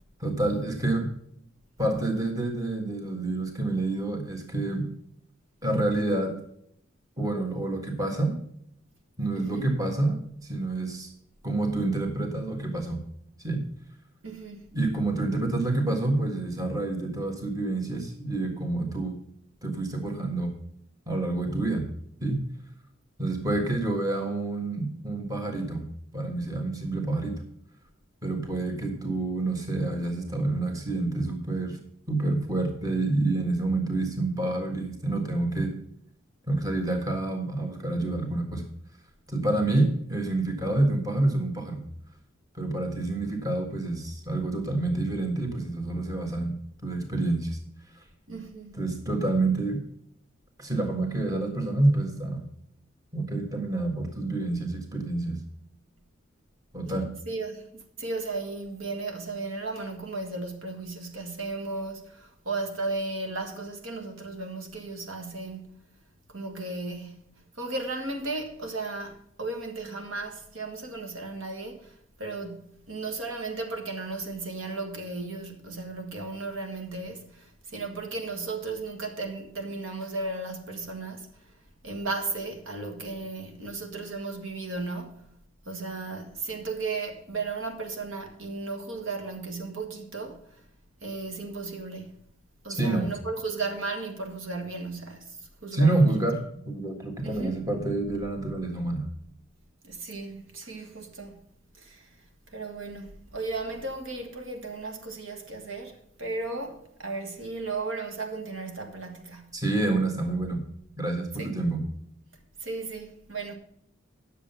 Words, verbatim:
Total, es que parte de, de- de- de los libros que me he leído es que la realidad, o bueno, o lo que pasa, no es lo que pasa, sino es cómo tú interpretas lo que pasó, ¿sí? Ujú. Y como tú interpretas lo que pasó, pues es a raíz de todas tus vivencias y de cómo tú te fuiste forjando a lo largo de tu vida, ¿sí? Entonces puede que yo vea un, un pajarito, para mí sea un simple pajarito, pero puede que tú, no sé, hayas estado en un accidente súper, súper fuerte y en ese momento viste un pájaro y dijiste, no, tengo que, tengo que salir de acá a buscar ayuda, alguna cosa. Entonces para mí el significado de un pájaro es solo un pájaro, pero para ti el significado pues es algo totalmente diferente y pues eso solo se basa en tus experiencias. Ujú. Entonces totalmente, si la forma que ves a las personas pues está como que dictaminada por tus vivencias y experiencias. Total. Sí, o, sí, o sea, ahí viene, o sea, viene a la mano como desde los prejuicios que hacemos o hasta de las cosas que nosotros vemos que ellos hacen, como que, como que realmente, o sea, obviamente jamás llegamos a conocer a nadie, pero no solamente porque no nos enseñan lo que ellos, o sea, lo que uno realmente es, sino porque nosotros nunca ter- terminamos de ver a las personas en base a lo que nosotros hemos vivido, ¿no? O sea, siento que ver a una persona y no juzgarla, aunque sea un poquito, eh, es imposible. O Sí, sea, no. no por juzgar mal ni por juzgar bien, o sea, es Sí, juzgar no, bien. juzgar. Yo creo que también hace Ujú. parte de, de la naturaleza humana. Sí, sí, justo. Pero bueno, oye, ya me tengo que ir porque tengo unas cosillas que hacer, pero a ver si luego volvemos a continuar esta plática. Sí, de una está muy bueno. Gracias por tu ¿Sí? tiempo. Sí, sí. Bueno,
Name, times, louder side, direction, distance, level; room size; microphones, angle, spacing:
voice 1, 0.2-1.1 1.8-4.9 5.6-6.3 7.2-8.3 9.2-11.1 11.4-13.0 13.4-13.6 14.7-19.2 19.6-20.5 21.1-21.8 22.2-22.4 23.2-25.9 26.1-27.4 28.2-31.8 32.1-35.7 36.5-38.6 39.3-41.8 42.5-46.6 46.8-47.6 47.9-48.0 48.7-49.8 50.6-52.4 53.1-55.4 56.7-57.1 92.8-93.1 95.7-99.1 109.5-110.6 111.0-111.8, right 2 dB, 15° right, 1.6 m, -28 dB
voice 2, 9.3-9.7 14.2-14.7 48.3-48.8 57.3-65.7 66.3-81.5 81.8-85.3 85.6-90.6 91.0-92.1 92.6-96.2 97.2-97.6 99.8-101.4 101.8-102.1 102.5-109.5 111.4-111.6 112.6-113.6, right 3 dB, 70° right, 1.7 m, -35 dB
9.8 x 6.9 x 5.6 m
head